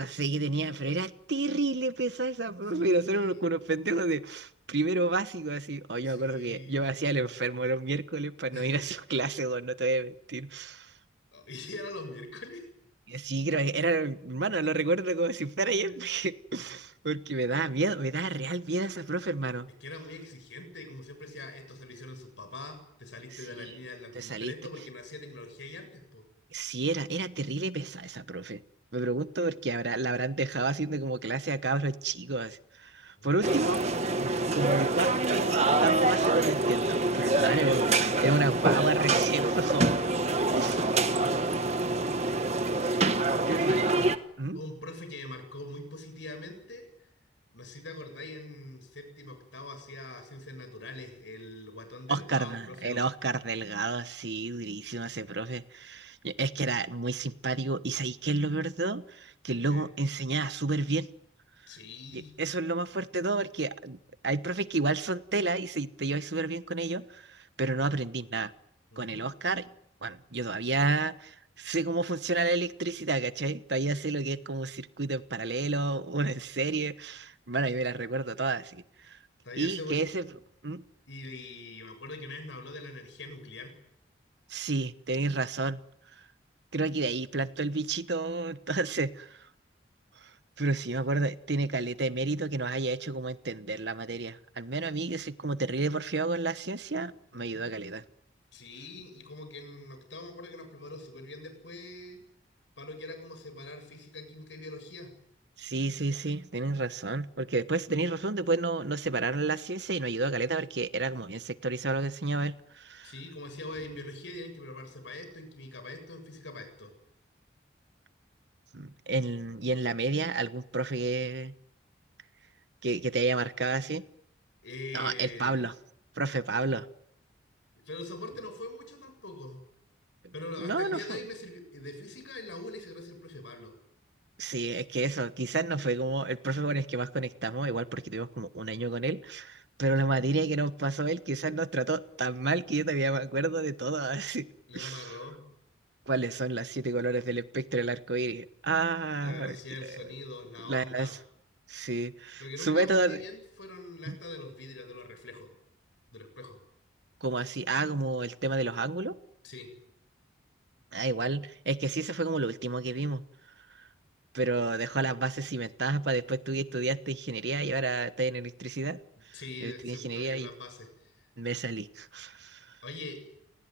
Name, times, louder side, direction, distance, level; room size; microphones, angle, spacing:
voice 1, 0.0-10.9 13.1-19.7 23.6-23.7 24.1-24.5 26.5-28.6 28.9-33.8 34.2-39.9 40.6-40.8 43.5-44.1 44.4-44.6 52.1-61.1 62.1-68.5 69.0-69.6 70.0-79.2 79.6-80.2 80.6-80.8 84.5-85.8 86.7-89.4 90.2-90.3 90.6-98.0 105.6-113.1 118.7-121.5 122.8-124.0 124.9-125.7 126.2-126.9 130.2-130.3 130.6-131.2 134.4-144.5 144.7-145.2 146.1-149.6 149.9-150.1 150.6-151.2 151.7-153.2 154.1-154.2 157.2-159.1 160.9-163.2 164.3-169.0 169.6-170.5 171.4-172.7, right 3 dB, 70° right, 1.2 m, -30 dB
voice 2, 2.8-3.4 6.0-7.2 8.5-8.8 11.3-12.7 19.8-26.2 33.2-33.8 37.3-37.6 40.4-41.3 43.4-43.9 44.5-46.9 47.5-53.0 59.7-59.9 61.7-62.3 68.9-69.3 79.4-80.1 81.1-83.7 90.8-90.9 97.3-97.7 98.5-102.2 102.8-105.1 113.0-116.9 122.9-123.1 124.6-125.6 127.9-129.6 130.3-133.7 144.7-145.4 149.2-151.2 152.4-155.5 156.1-156.6 159.4-159.7 169.3-171.1 172.8-173.2, left 2 dB, 90° left, 7.8 m, -43 dB
sound 1, 33.4-44.2, right 2 dB, 35° right, 1.3 m, -26 dB
29.5 x 20.0 x 9.4 m
head